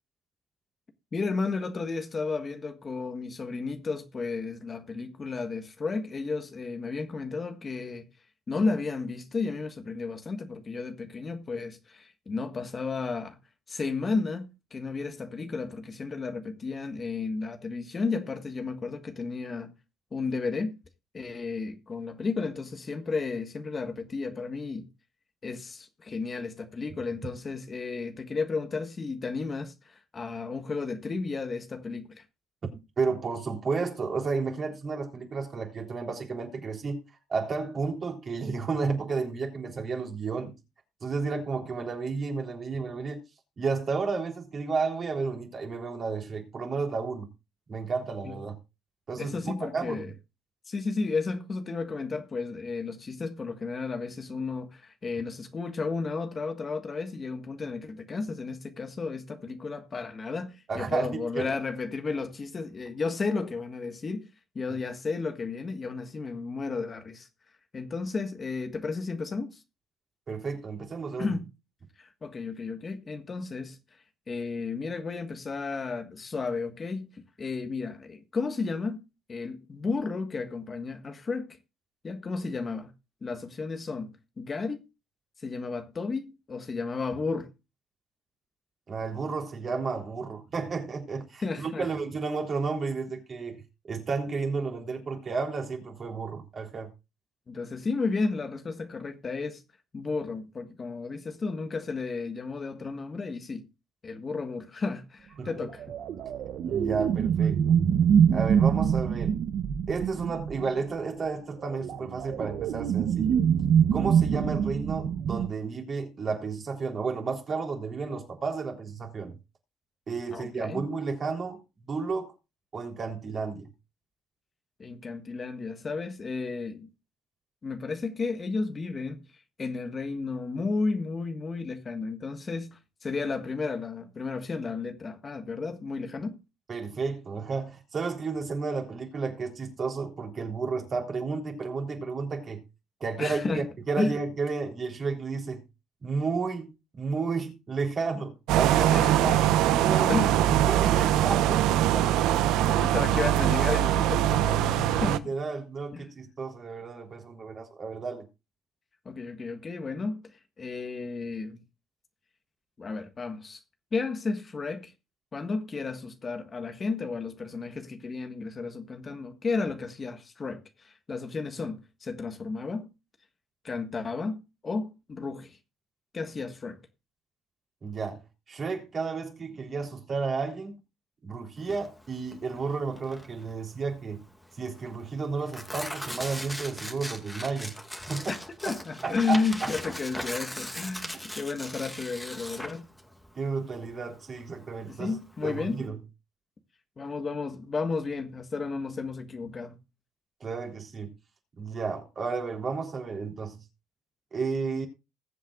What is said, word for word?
Mira, hermano, el otro día estaba viendo con mis sobrinitos, pues, la película de Shrek. Ellos eh, me habían comentado que no la habían visto y a mí me sorprendió bastante porque yo de pequeño, pues, no pasaba semana que no viera esta película porque siempre la repetían en la televisión y aparte yo me acuerdo que tenía un D V D eh, con la película, entonces siempre, siempre la repetía. Para mí es genial esta película, entonces eh, te quería preguntar si te animas a un juego de trivia de esta película. Pero por supuesto, o sea, imagínate, es una de las películas con la que yo también básicamente crecí, a tal punto que llegó una época de mi vida que me sabía los guiones. Entonces era como que me la veía y me la veía y me la veía. Y hasta ahora a veces que digo, ah, voy a ver unita y me veo una de Shrek, por lo menos la uno. Me encanta, la verdad. Entonces, Eso sí, puta, hagamos. porque... Sí, sí, sí, eso justo te iba a comentar, pues eh, los chistes por lo general a veces uno eh, los escucha una, otra, otra, otra vez y llega un punto en el que te cansas. En este caso, esta película para nada. Yo Ajá, puedo volver a literal. repetirme los chistes. eh, yo sé lo que van a decir, yo ya sé lo que viene y aún así me muero de la risa. Entonces, eh, ¿te parece si empezamos? Perfecto, empecemos de una. Ok, ok, ok. Entonces, eh, mira, voy a empezar suave, ¿ok? Eh, mira, eh, ¿cómo se llama el burro que acompaña a Shrek? ¿Ya? ¿Cómo se llamaba? Las opciones son Gary, se llamaba Toby o se llamaba Burro. Ah, el burro se llama burro. Nunca le mencionan otro nombre y desde que están queriéndolo vender porque habla, siempre fue burro. Ajá. Entonces, sí, muy bien, la respuesta correcta es burro, porque como dices tú, nunca se le llamó de otro nombre y sí, el burro burro. Te toca. Ya, perfecto. A ver, vamos a ver. Esta es una, igual, esta, esta, esta también es súper fácil para empezar sencillo. ¿Cómo se llama el reino donde vive la princesa Fiona? Bueno, más claro, donde viven los papás de la princesa Fiona. Eh, Ok. ¿sería muy, muy lejano, Duloc o Encantilandia? En Cantilandia, ¿sabes? Eh, me parece que ellos viven en el reino muy, muy, muy lejano. Entonces, sería la primera, la primera opción, la letra A, ¿verdad? Muy lejano. Perfecto, ajá. ¿Sabes que hay una escena de la película que es chistoso porque el burro está pregunta y pregunta y pregunta que, que a qué hora llega, que a qué hora llega, que a qué hora- y el Shrek le dice, muy, muy lejano. Pensaba que ibas a llegar Literal, no, qué chistoso, de verdad, me parece un novelazo. A ver, dale. Ok, ok, ok, bueno. Eh, a ver, vamos. ¿Qué hace Shrek cuando quiere asustar a la gente o a los personajes que querían ingresar a su pantano? ¿Qué era lo que hacía Shrek? Las opciones son, se transformaba, cantaba o ruge. ¿Qué hacía Shrek? Ya. Shrek cada vez que quería asustar a alguien, rugía y el burro me acuerdo que le decía que si es que el rugido no los espanta, que mal aliento de seguro los desmaya. Fíjate que decía eso. Qué buena frase de guerra, ¿verdad? Qué brutalidad, sí, exactamente. Estás Sí, muy el bien. rugido. Vamos, vamos, vamos bien. Hasta ahora no nos hemos equivocado. Claro que sí. Ya, ahora a ver, vamos a ver entonces. Eh,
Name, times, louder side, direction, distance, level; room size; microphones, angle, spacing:
voice 1, 1.1-8.1 8.5-13.4 13.7-19.7 20.1-20.8 21.1-24.9 25.4-32.2 48.2-48.4 49.2-50.1 50.7-64.3 64.5-67.3 67.7-69.6 71.2-71.5 72.0-73.8 74.3-79.0 79.3-81.6 82.0-82.9 83.2-84.8 85.4-87.5 91.4-91.9 97.5-99.6 99.9-103.7 104.0-105.8 120.3-120.9 124.8-126.9 127.6-129.3 129.6-136.4 143.2-143.7 144.0-144.1 148.9-149.4 150.1-150.3 152.6-155.3 155.9-156.1 159.0-161.6 162.8-163.6 163.9-164.9 165.3-172.9 173.6-175.6 176.1-176.8 188.3-188.4 188.6-192.9 194.9-195.8 197.0-199.8, left 4 dB, 30° left, 1.5 m, -33 dB
voice 2, 33.0-37.0 37.3-40.5 41.0-43.2 43.6-47.3 47.7-48.6 49.1-50.1 60.7-61.6 70.3-71.3 88.9-96.9 105.4-105.5 106.7-107.8 108.3-109.4 109.9-113.4 113.9-119.4 120.1-121.6 121.9-122.3 122.7-123.7 136.7-142.6 143.0-145.6 146.0-150.2 150.5-152.3 155.0-158.3 177.8-178.2 178.5-180.8 181.2-184.2 184.6-187.7 188.1-188.3 189.0-189.7 191.1-191.2 193.4-196.0 200.4-201.1 201.6-203.6 204.3-204.9, right 4 dB, 35° right, 3.5 m, -32 dB
sound 1, 105.7-110.8 111.7-115.5, right 8 dB, 60° right, 0.9 m, -25 dB
sound 2, 148.5-155.2, right 12 dB, 85° right, 0.9 m, -23 dB
Tearing, 181.6-195.9, equal, ahead, 2.0 m, -40 dB
20.5 x 7.8 x 2.4 m
cardioid pair, 120°, 0 cm